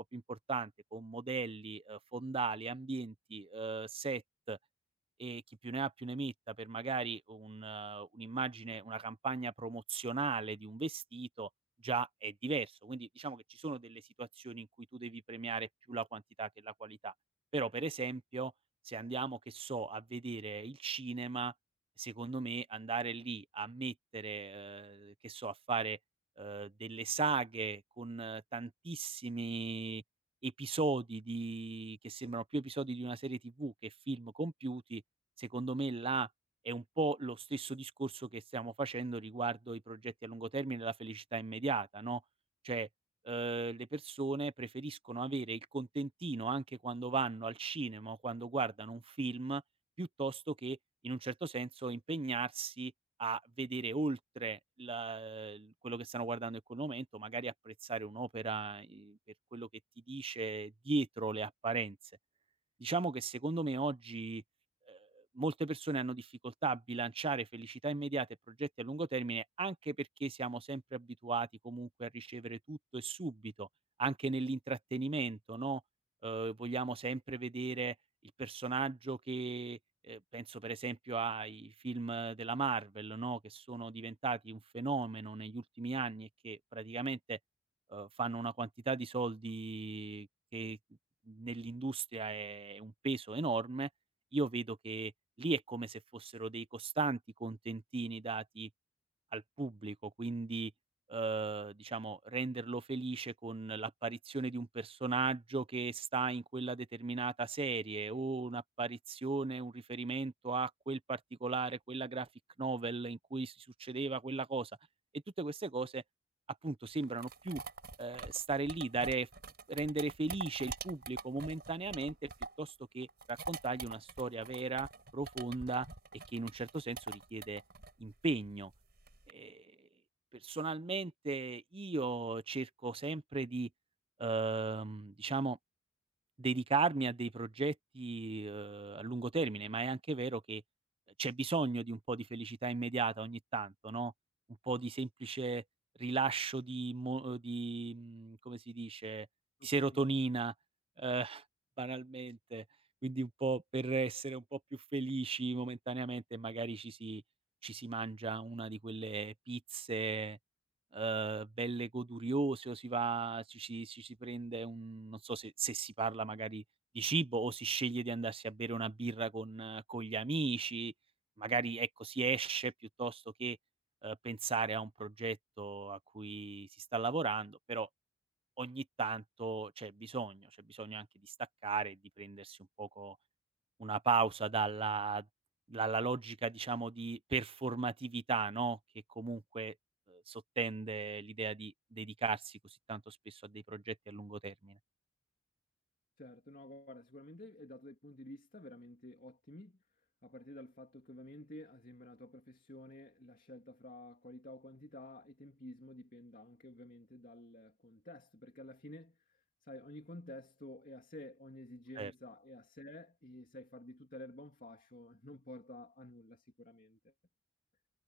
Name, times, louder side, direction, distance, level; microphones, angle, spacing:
voice 1, 0.1-4.2 4.5-4.6 5.2-11.5 11.8-14.7 14.9-17.1 17.5-18.5 18.9-21.5 22.0-26.0 26.4-30.0 30.4-35.0 35.4-36.3 36.6-42.2 42.6-42.9 43.2-49.6 50.0-50.8 51.0-52.9 53.2-59.2 59.5-59.7 60.1-62.0 62.8-64.4 64.9-73.7 74.0-75.8 76.2-77.9 78.4-79.8 80.0-87.4 87.9-90.3 90.5-90.8 91.3-93.9 94.3-95.1 95.4-98.7 99.3-100.7 101.1-112.3 112.6-114.7 115.4-116.0 116.6-117.6 118.0-119.3 119.7-122.3 122.6-124.9 125.1-125.9 126.3-127.6 128.0-128.7 129.3-129.7 130.4-133.7 134.2-135.6 136.4-140.6 141.2-144.1 144.7-145.6 146.0-149.3 149.6-150.5 151.0-151.4 151.8-152.6 153.0-157.2 157.6-160.4 160.9-166.6 166.9-170.9 171.4-172.7 173.0-173.6 174.0-177.9 178.6-183.2 183.8-185.2 185.7-188.8 189.2-189.7 190.1-192.6 192.9-194.8 212.0-212.1, right 4 dB, 30° right, 0.6 m, -37 dB
sound 1, 116.9-122.7 123.0-129.3, right 4 dB, 55° right, 5.3 m, -45 dB
voice 2, 149.6-150.0 196.2-199.8 200.2-217.1, left 1 dB, 45° left, 2.6 m, -51 dB
head